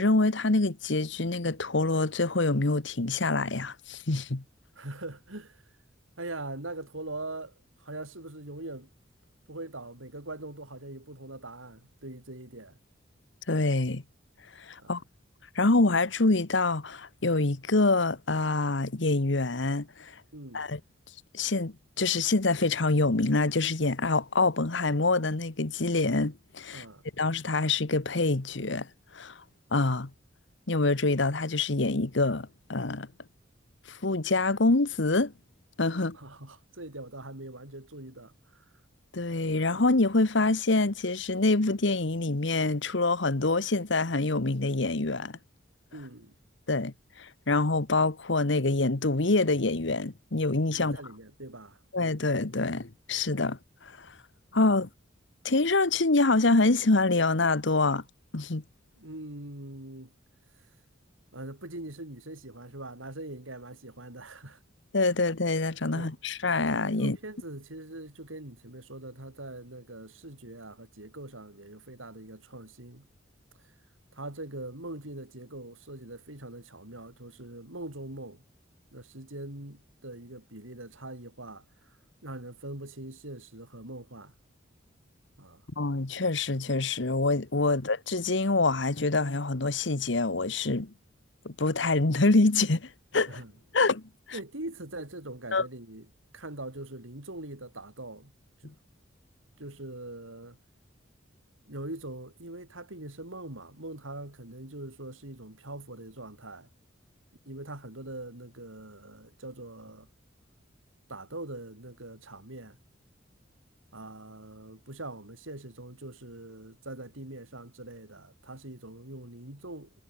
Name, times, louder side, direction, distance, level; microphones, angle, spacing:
voice 1, 0.0-4.4 13.5-14.0 14.6-15.0 15.5-20.2 20.5-20.8 21.3-26.8 27.2-29.4 29.7-30.1 30.7-33.1 33.9-35.3 35.8-36.2 39.1-45.4 46.7-51.0 51.9-54.1 54.5-54.9 55.4-58.0 58.3-58.6 64.9-67.2 85.8-90.9 91.4-93.4 93.7-94.4 95.5-95.6 98.6-98.7, left 3 dB, 65° left, 1.3 m, -26 dB
voice 2, 4.8-5.6 6.2-8.9 9.5-12.8 14.8-15.0 20.3-20.7 26.7-27.0 36.1-38.6 45.9-46.3 50.8-51.8 54.6-54.7 59.0-60.1 61.3-64.6 65.9-66.1 67.0-73.1 74.1-78.4 78.9-81.6 82.2-84.3 85.4-85.6 93.3-93.5 94.3-96.1 96.3-98.3 98.6-98.7 99.6-100.6 101.7-106.7 107.5-110.1 111.1-112.8 113.9-119.9, right 2 dB, 85° right, 5.6 m, -42 dB
head